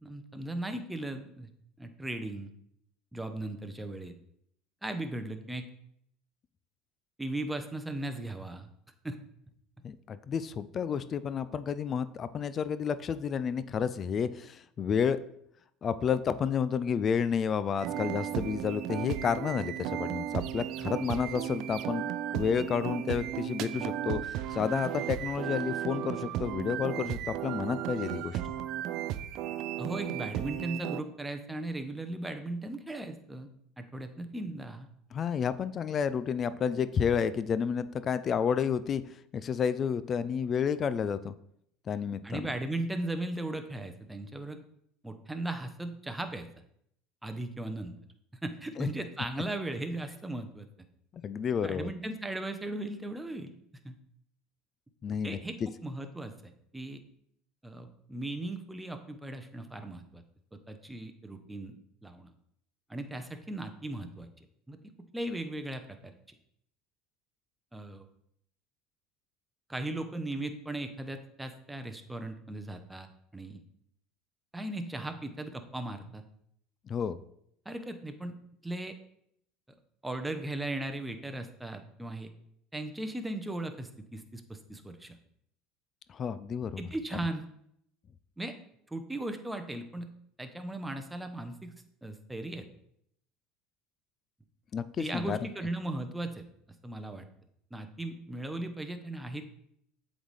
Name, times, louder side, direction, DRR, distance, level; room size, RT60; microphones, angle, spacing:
voice 1, 0.0-1.5 1.8-2.5 3.1-4.1 4.8-5.7 7.2-8.7 9.0-9.2 29.8-33.5 33.8-34.9 42.2-44.6 45.0-46.5 47.2-47.9 48.4-50.7 51.6-53.5 53.8-54.0 55.2-55.6 55.8-57.0 57.6-60.2 60.5-61.8 62.0-62.3 62.9-64.8 65.1-66.4 67.7-68.1 69.7-73.1 73.3-73.6 74.5-76.2 77.7-78.3 78.6-78.9 80.0-82.3 82.7-85.2 86.8-87.4 88.4-88.5 88.9-90.1 90.4-91.7 92.0-92.7 95.0-96.4 96.8-97.2 97.7-99.5, right 2 dB, 10° right, 6 dB, 0.8 m, -37 dB
voice 2, 9.8-15.2 15.8-28.4 35.1-39.0 39.3-41.3 41.9-42.5 48.8-48.9 51.1-51.9 55.0-55.4 76.9-77.2 86.1-86.9 94.7-95.4, left 7 dB, 40° left, 15 dB, 0.3 m, -31 dB
sound 1, 17.8-31.0, right 11 dB, 60° right, 0.4 m, -35 dB
7.8 x 4.1 x 3.3 m, 0.71 s
hypercardioid pair, 85°, 0 cm